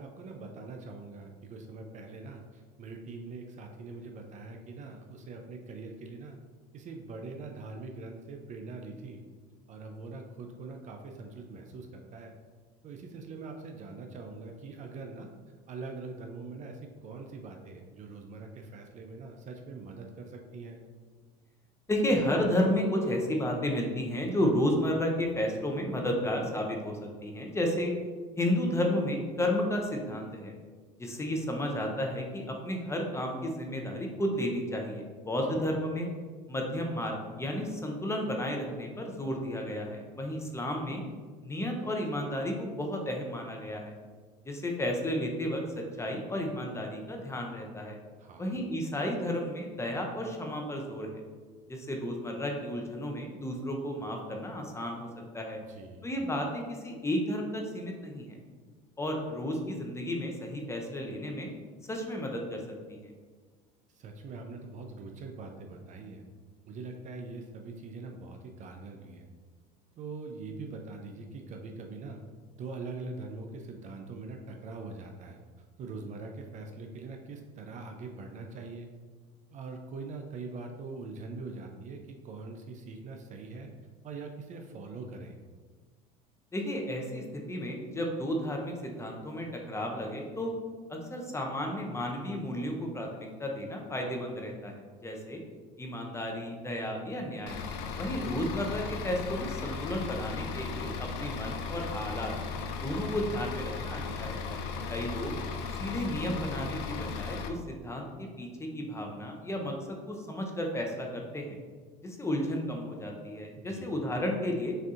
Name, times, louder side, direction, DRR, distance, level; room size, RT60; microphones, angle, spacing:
voice 1, 0.0-6.4 6.7-9.2 9.7-12.3 12.8-15.3 15.7-20.9 35.5-35.6 48.2-48.5 55.6-56.1 63.9-66.2 66.7-69.3 70.0-72.2 72.5-75.4 75.8-78.9 79.5-83.7 84.0-85.4 98.0-98.3 113.6-113.9, right 3 dB, 40° right, 3 dB, 0.5 m, -43 dB
voice 2, 21.9-27.9 28.4-30.5 31.0-36.1 36.5-41.0 41.4-43.9 44.4-48.0 48.4-51.1 51.7-55.1 55.3-55.6 56.0-58.4 59.0-61.5 61.9-62.6 62.9-63.0 86.5-90.6 90.9-95.4 95.8-97.6 98.0-102.3 102.8-105.3 105.8-109.7 110.1-111.6 112.0-114.8, left 1 dB, 15° left, 1 dB, 0.7 m, -32 dB
Bus / Idling, 97.5-107.5, left 5 dB, 60° left, 0.5 m, -36 dB
6.3 x 2.6 x 2.5 m, 1.5 s
supercardioid pair, 110°, 19 cm